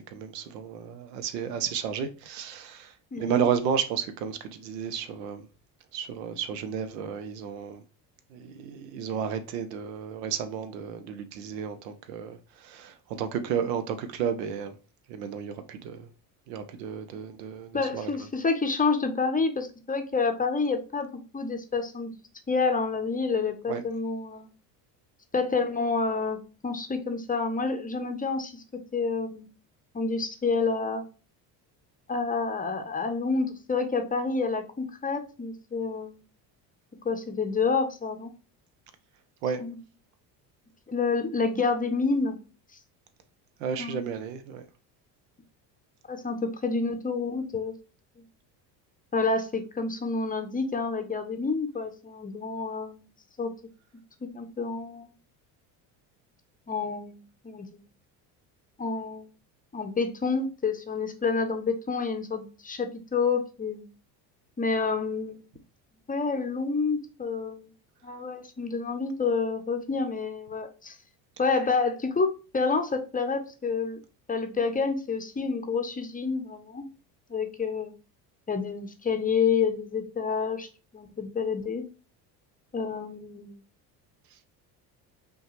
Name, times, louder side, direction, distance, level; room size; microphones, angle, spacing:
voice 1, 0.1-2.9 3.2-5.5 5.9-7.8 8.3-14.7 15.1-16.1 16.5-18.1 23.7-23.8 39.4-39.6 43.6-44.6, right 7 dB, 80° right, 0.7 m, -32 dB
voice 2, 3.1-3.4 17.7-22.1 22.5-24.5 25.3-26.4 26.6-28.6 28.9-29.5 29.9-31.0 32.1-36.2 37.0-38.3 39.6-39.8 40.9-42.4 43.8-44.2 46.1-47.7 49.1-53.1 53.4-53.5 54.2-55.1 56.7-57.8 58.8-59.3 59.7-63.8 64.6-65.4 66.1-67.7 68.0-71.0 71.4-74.0 74.3-76.9 77.3-78.0 78.5-80.7 80.9-81.8 82.7-83.6, left 4 dB, 15° left, 0.6 m, -28 dB
5.3 x 2.3 x 3.0 m
hypercardioid pair, 70°, 49 cm